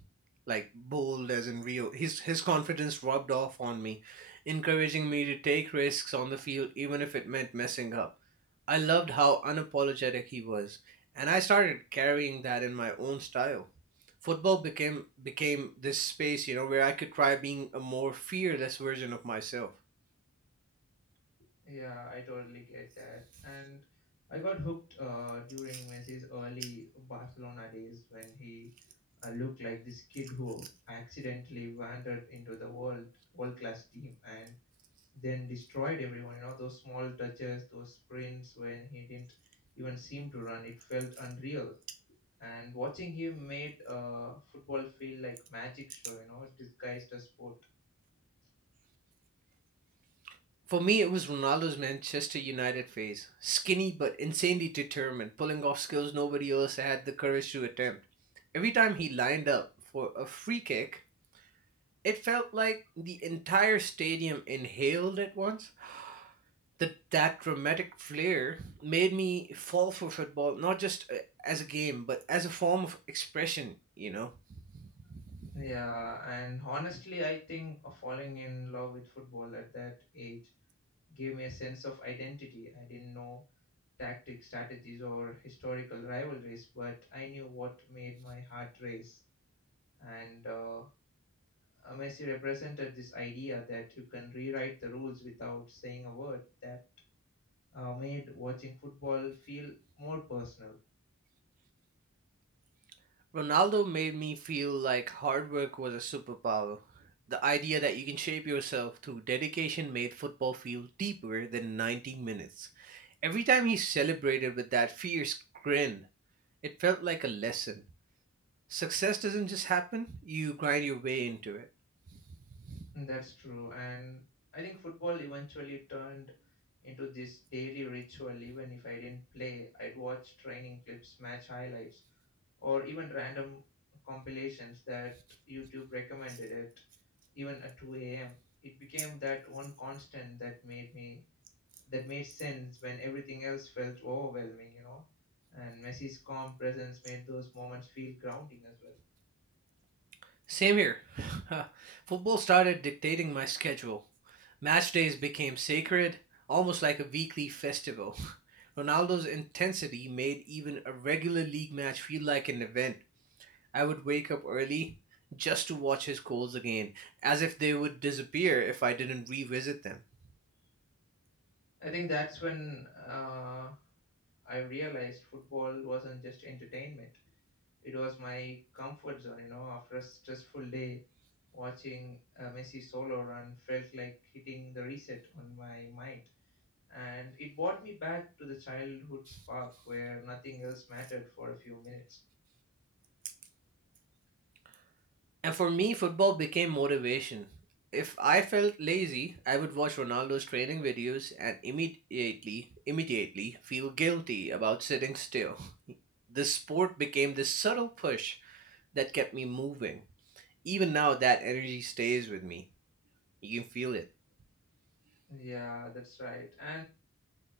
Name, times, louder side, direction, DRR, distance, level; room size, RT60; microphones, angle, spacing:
voice 1, 0.5-8.1 8.7-13.6 14.2-19.7 25.7-25.8 50.7-58.0 58.5-59.6 59.9-61.0 62.0-66.3 66.8-74.3 103.3-106.8 107.3-115.3 115.6-116.0 116.8-117.7 118.7-121.7 122.7-122.8 150.5-154.0 154.3-156.2 156.5-162.9 163.7-164.9 165.3-170.0 195.4-197.5 197.9-205.7 206.3-210.0 210.6-212.6 213.4-214.0, right 5 dB, 40° right, 9 dB, 0.3 m, -32 dB
voice 2, 21.6-23.8 24.3-28.7 29.2-33.1 33.3-34.5 35.1-39.2 39.8-41.8 42.4-47.6 75.5-80.4 81.1-83.4 84.0-89.2 90.0-90.9 91.8-96.8 97.7-100.8 122.9-124.2 124.5-126.3 126.8-132.0 132.6-133.6 134.0-135.2 135.5-136.7 137.3-138.4 138.6-141.2 141.9-145.0 145.5-148.9 171.8-173.8 174.4-177.1 177.8-181.0 181.5-184.2 184.5-186.2 186.9-192.0 215.3-216.8, left 1 dB, 70° left, -4 dB, 1.9 m, -41 dB
4.1 x 2.1 x 3.7 m, 0.26 s
head